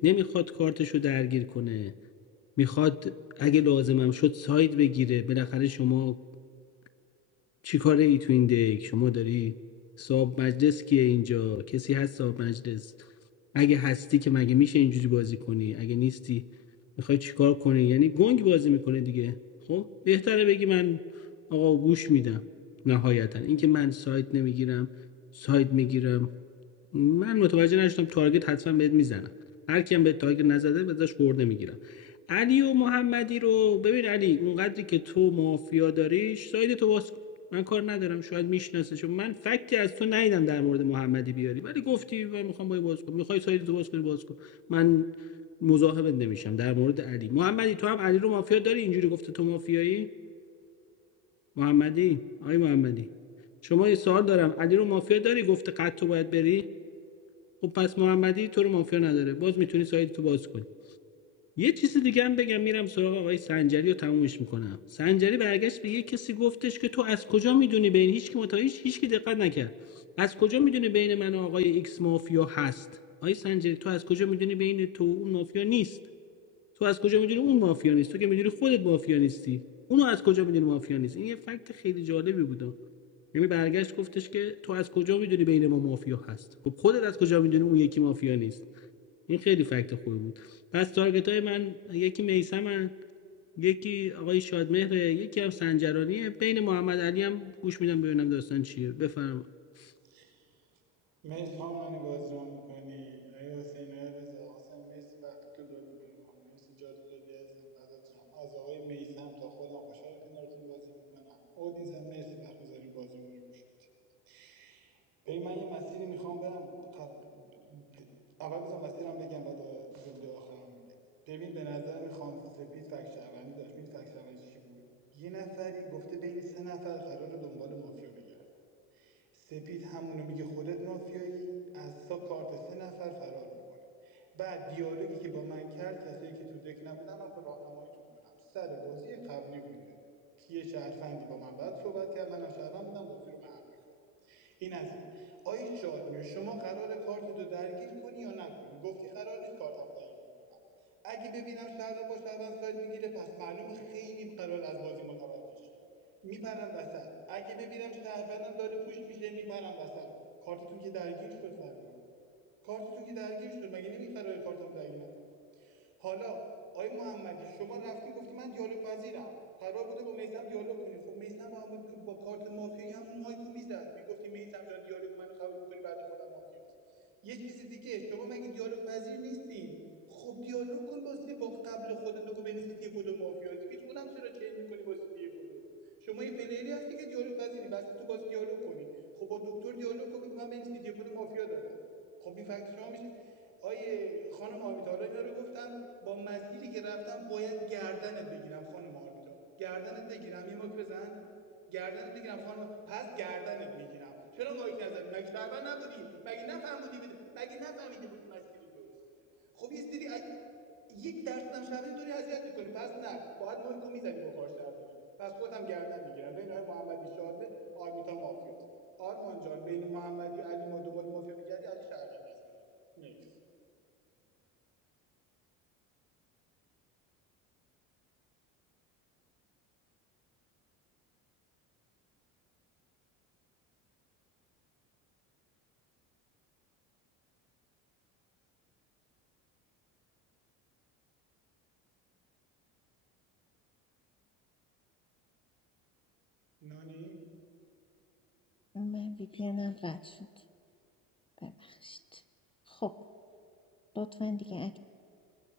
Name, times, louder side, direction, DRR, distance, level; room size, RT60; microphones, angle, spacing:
voice 1, 0.0-1.9 2.6-3.1 3.4-6.2 7.6-9.5 10.0-12.8 13.5-16.4 17.0-19.4 19.7-21.0 21.5-22.4 22.8-24.9 25.3-26.3 26.9-29.3 29.7-37.1 37.5-44.2 44.7-45.1 45.6-50.1 51.6-53.1 53.6-56.6 57.6-60.6 61.6-69.7 70.2-72.8 73.2-76.0 76.8-79.6 79.9-82.7 83.3-86.4 86.6-88.6 89.3-90.5 90.7-92.9 93.6-99.4, left 11 dB, 40° left, 19 dB, 0.7 m, -26 dB
voice 2, 100.1-100.4 101.2-113.6 114.3-115.0 115.3-118.0 118.4-120.8 121.3-124.8 125.1-128.4 129.0-133.8 134.1-137.9 138.2-139.9 140.4-143.6 144.3-150.1 150.5-150.6 151.0-155.7 156.2-160.1 160.4-162.0 162.6-165.1 165.6-166.4 166.7-169.3 169.6-176.7 177.2-179.7 180.1-185.6 186.0-188.9 189.1-191.8 192.2-193.3 193.6-201.2 201.7-208.9 209.5-210.3 210.9-214.9 215.2-217.5 217.8-218.6 219.0-222.4 223.0-223.2 246.6-247.2, right 4 dB, 65° right, 4 dB, 5.6 m, -41 dB
voice 3, 248.7-250.2 251.4-252.2 252.7-252.9 253.9-254.8, left 3 dB, 15° left, 13 dB, 1.0 m, -38 dB
25.0 x 20.0 x 8.5 m, 2.7 s
supercardioid pair, 90°, 39 cm